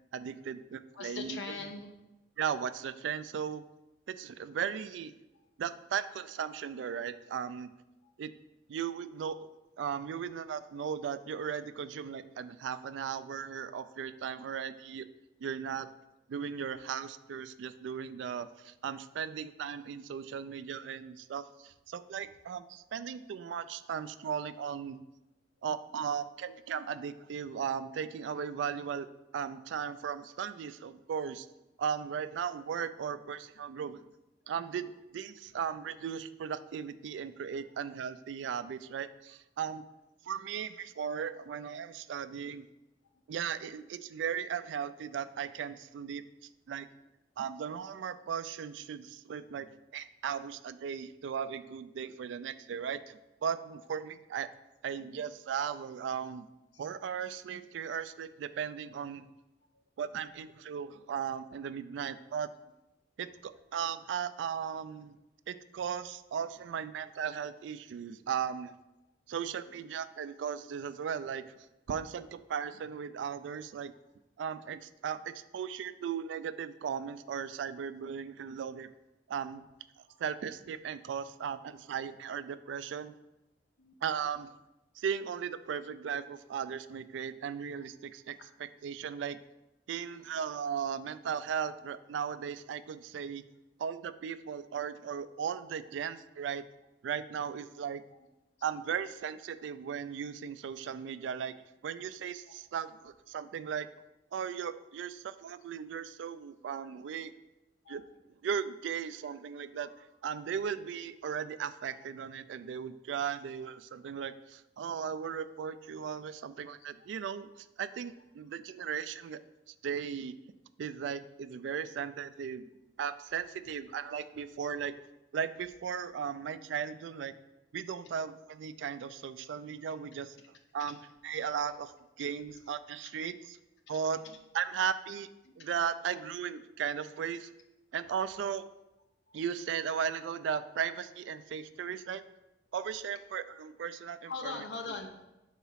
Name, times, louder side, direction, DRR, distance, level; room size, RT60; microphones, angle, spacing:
voice 1, 0.1-1.4 2.4-3.6 4.1-5.1 5.6-7.7 8.2-8.3 8.7-9.5 9.8-15.0 15.4-15.9 16.3-25.0 25.6-31.5 31.8-34.0 34.5-39.9 40.2-42.7 43.3-46.2 46.7-46.9 47.4-54.5 54.8-56.5 56.8-59.3 60.0-62.5 63.2-65.2 65.5-68.7 69.3-73.9 74.4-78.9 79.3-79.6 80.2-83.2 84.0-84.6 85.0-89.4 89.9-93.4 93.8-96.6 97.0-98.0 98.6-101.5 101.8-103.9 104.3-107.3 107.9-108.0 108.4-109.9 110.2-117.5 117.8-119.4 119.7-120.3 120.8-122.7 123.0-124.9 125.3-127.3 127.7-130.4 130.7-131.0 131.2-131.9 132.2-133.6 133.9-134.2 134.5-135.3 135.6-137.5 137.9-138.6 139.3-142.2 142.7-144.6, right 7 dB, 80° right, 14 dB, 0.3 m, -37 dB
voice 2, 1.0-1.9 8.0-8.1 33.1-33.2 33.9-34.0 41.3-41.4 49.6-49.7 55.0-55.2 56.7-56.8 69.6-69.8 78.4-78.5 80.1-80.2 83.8-83.9 90.2-90.3 102.5-102.6 107.0-107.2 107.8-108.0 109.8-110.0 117.9-118.0 134.2-134.4 135.4-135.5 139.3-139.4 144.3-145.1, left 4 dB, 70° left, 5 dB, 0.7 m, -43 dB
4.6 x 4.0 x 5.6 m, 0.97 s
head